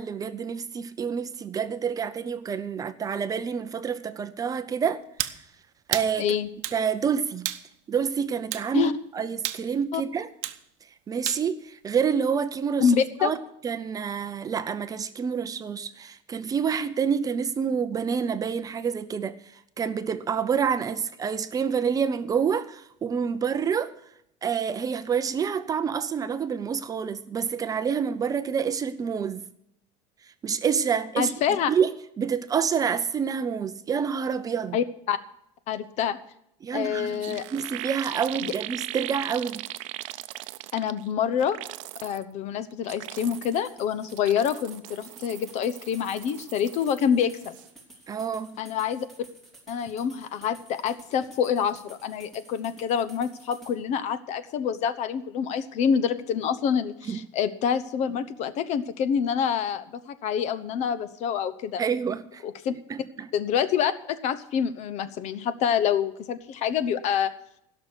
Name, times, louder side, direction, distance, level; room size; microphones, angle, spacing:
voice 1, 0.0-5.0 5.9-6.3 6.7-7.5 7.9-10.3 11.1-12.9 13.2-13.4 13.6-23.9 24.4-29.4 30.4-31.9 32.2-34.8 36.6-39.6 48.1-48.6 57.1-57.2 61.8-62.4 62.9-63.3, right 7 dB, 20° right, 0.6 m, -28 dB
sound 1, 5.2-5.4 5.9-6.1 6.6-6.8 7.4-7.7 8.5-8.7 9.4-9.6 10.4-10.6 11.3-11.4, right 15 dB, 60° right, 0.9 m, -31 dB
voice 2, 6.2-6.5 8.7-8.9 9.9-10.0 12.8-13.3 31.2-31.7 34.7-35.2 35.7-36.2 36.7-37.4 40.7-41.6 42.0-47.5 48.6-49.1 49.7-61.8 62.4-62.8 63.3-67.3, left 8 dB, 45° left, 0.9 m, -26 dB
sound 2, 36.8-36.9 37.1-41.1 41.4-42.2 42.7-43.7 44.0-47.0 47.3-47.7, right 17 dB, 85° right, 0.6 m, -39 dB
sound 3, 42.9-53.7, right 2 dB, ahead, 3.0 m, -52 dB
16.0 x 6.4 x 8.1 m
supercardioid pair, 140°, 16 cm